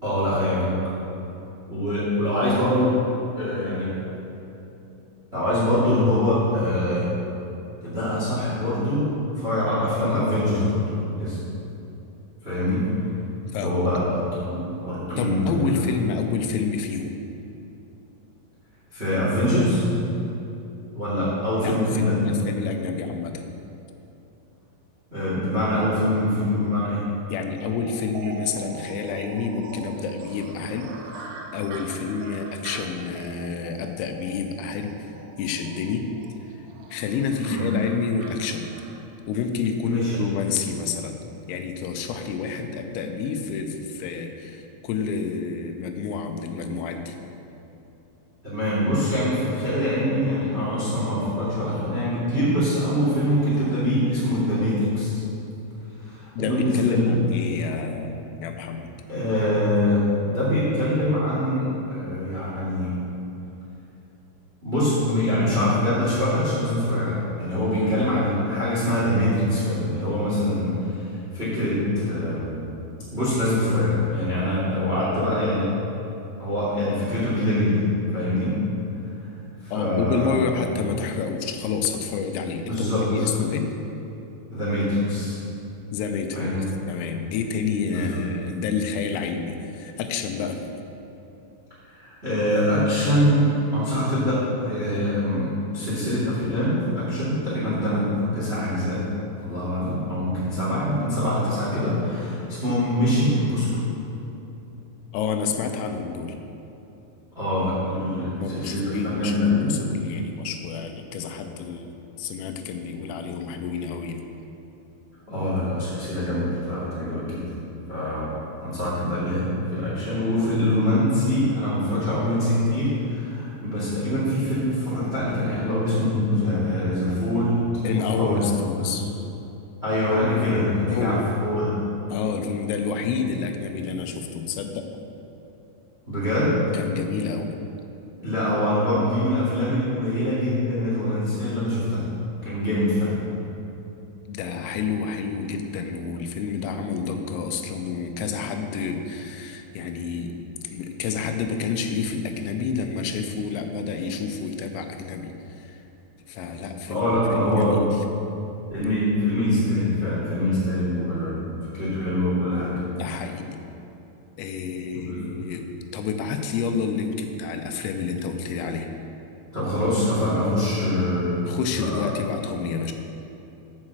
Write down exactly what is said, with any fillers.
اه لا فهمتك. و- ولو عايز برضو آه يعني لو عايز برضو اللي هو آه تبدأها صح برضو، اتفرج على افلام افنجرز برضو لازم، فاهمني؟ اللي هو فاهمك. بقى الابطال طب الابطال اول دول. فيلم اول فيلم فيهم. في افنجرز ولا اول اول فيلم فيلم من آه الافلام الاجنبي عامه. بمعنى اول فيلم فيلم بمعنى ايه؟ يعني اول فيلم مثلا خيال علمي ممكن ابدا بيه يبقى حلو. اول فيلم اكشن آه، ابدا بيه يبقى حلو، يشدني. خلينا في الخيال العلمي والاكشن، وممكن يكون ماشي. رومانسي مثلا. يعني ترشح لي واحد ابدا بيه في في كل مجموعه من المجموعات دي. تمام، بص يعني في الخيال العلمي، يعني انا اصلا ما بتفرجش على خيال علمي كتير، بس اول فيلم ممكن تبدا بيه اسمه ذا ماتريكس. ده ده بالنسبه بيتكلم عن لي ايه يا يا محمد؟ آه ده بيتكلم عن آه يعني بص م- يعني مش عارف بجد اشرح لك عشان لازم تتفرج عليه. يعني هو بيتكلم عن حاجه اسمها ذا ماتريكس، فاهم؟ اللي هو مثلا فكره آه بص لازم تتفرج عليه. يعني انا لو قعدت بقى يعني هو يعني فكرته جديده جدا، فاهمني؟ ف اه، وبالمره حتى ما تحرقوش، خلاص هتفرج عليه. انت قلت لي بالظبط، اسمه ايه؟ ذا ماتريكس، ذا فاهمني؟ ماتريكس، تمام. ايه تاني؟ آه، ده الخيال العلمي. اكشن بقى. آه، اكشن، انصحك تبدا آه، سلسله افلام اكشن تقريبا ثمانية او تسعة اجزاء، الله اعلم، او ممكن سبعه، من سبعه لتسعه كده. اسمهم ميشن امبوسيبل. اه، انا سمعت عنهم دول. اه لا دول هم سلسله مشهورين، افلام ميشن جامده. امبوسيبل يعني مشهور، يعني كذا حد سمعت كان بيقول عليهم حلوين قوي. اه لا لا سلسله جامده فهتعجبك جدا، فانصحك تبدا بيها في الاكشن. وفي الرومانسي انا ما بتفرجش على رومانسي كتير، بس تقريبا في فيلم اتفرجت عليه كان حلو قوي اسمه ذا فول اوف our باور. stars. ايوه حاجه كده، اديك هو عارفه هو ده. اه الفيلم ده الوحيد الاجنبي اللي انا شفته، تصدق؟ بجد؟ كان جميل قوي. لا هو انا برضه دي من الافلام القليله جدا الرومانسيه اللي انا شفتها، كان جامد فعلا. ده حلو حلو جدا، والفيلم ده عمل ضجة أصلا، وكذا حد يعني كذا حد ما كانش ليه في الأجنبي لما شافه لا بدأ يشوفه ويتابع أجنبي. فلا، اه فيلم لا فيلم هو جميل. فيلم فيلم يستاهل فعلا، فيلم يستاهل وفكرته حلوه وكل حاجه. ده حقيقي. إيه... طب ابعت لي يلا اللينك بتاع الأفلام اللي أنت قلت لي عليها. طب خلاص اتفقنا، اخش. خش دلوقتي ابعتهم لي يا باشا.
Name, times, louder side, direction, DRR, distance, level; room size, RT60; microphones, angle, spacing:
voice 1, 0.0-0.8 1.7-2.9 3.3-3.9 5.3-7.1 7.8-10.8 11.2-11.4 12.4-12.8 13.6-14.2 14.4-15.8 18.9-19.8 20.9-22.4 25.1-27.1 37.4-37.7 39.8-40.2 48.4-55.2 56.0-57.1 59.1-62.9 64.6-72.5 73.1-75.7 76.4-77.9 78.1-78.5 79.6-80.4 82.6-83.3 84.5-85.4 86.3-86.6 87.9-88.2 92.0-99.0 99.4-103.7 107.3-109.7 115.3-117.4 117.9-118.3 118.6-127.6 128.1-128.4 128.8-129.0 129.8-131.7 136.1-136.6 138.2-142.0 142.4-143.2 156.5-157.9 158.7-161.4 161.7-162.7 164.9-165.3 169.5-171.4 171.7-172.1, left 1 dB, 50° right, -9 dB, 0.7 m, -24 dB
voice 2, 13.5-13.8 15.2-17.2 21.6-23.4 27.3-30.9 31.5-36.1 36.5-38.7 39.3-41.2 41.5-47.2 56.4-58.9 79.7-83.7 85.9-86.5 86.9-90.6 102.3-102.4 105.1-106.4 108.3-111.9 112.2-114.2 127.8-129.1 130.9-131.2 132.1-134.9 136.7-137.6 144.2-155.9 156.3-158.0 162.9-163.7 164.4-168.9 171.4-172.9, left 6 dB, 90° left, 6 dB, 3.4 m, -29 dB
sound 1, 27.6-39.1, right 3 dB, 85° right, 3.3 m, -42 dB
7.5 x 6.3 x 7.4 m, 2.9 s
omnidirectional pair, 5.9 m